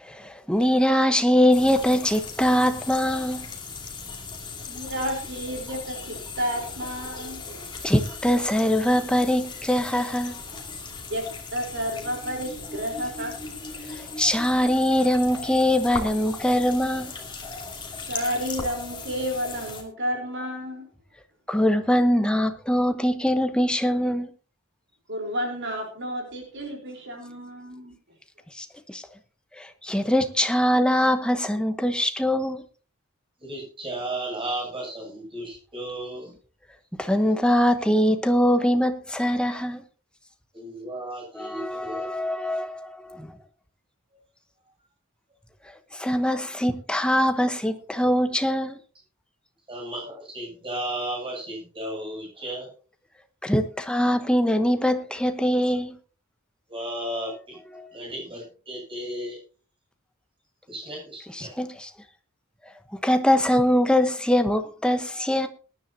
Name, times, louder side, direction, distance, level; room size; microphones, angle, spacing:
voice 1, 0.0-3.5 7.8-10.3 13.9-17.1 21.5-24.3 28.5-29.0 29.6-32.6 37.0-39.8 41.4-43.4 45.9-48.8 53.4-55.9 57.7-57.9 61.3-61.9 63.0-65.5, equal, 5° left, 1.0 m, -23 dB
sound 1, 1.5-19.8, left 4 dB, 20° left, 2.6 m, -38 dB
voice 2, 4.7-7.4 11.1-13.3 17.9-20.9 25.1-27.9, equal, 55° right, 3.9 m, -31 dB
voice 3, 33.4-36.3 40.5-42.1 49.7-52.7 56.7-57.6 57.9-59.4 60.7-61.5, right 1 dB, 25° right, 7.7 m, -34 dB
20.0 x 10.5 x 2.8 m
head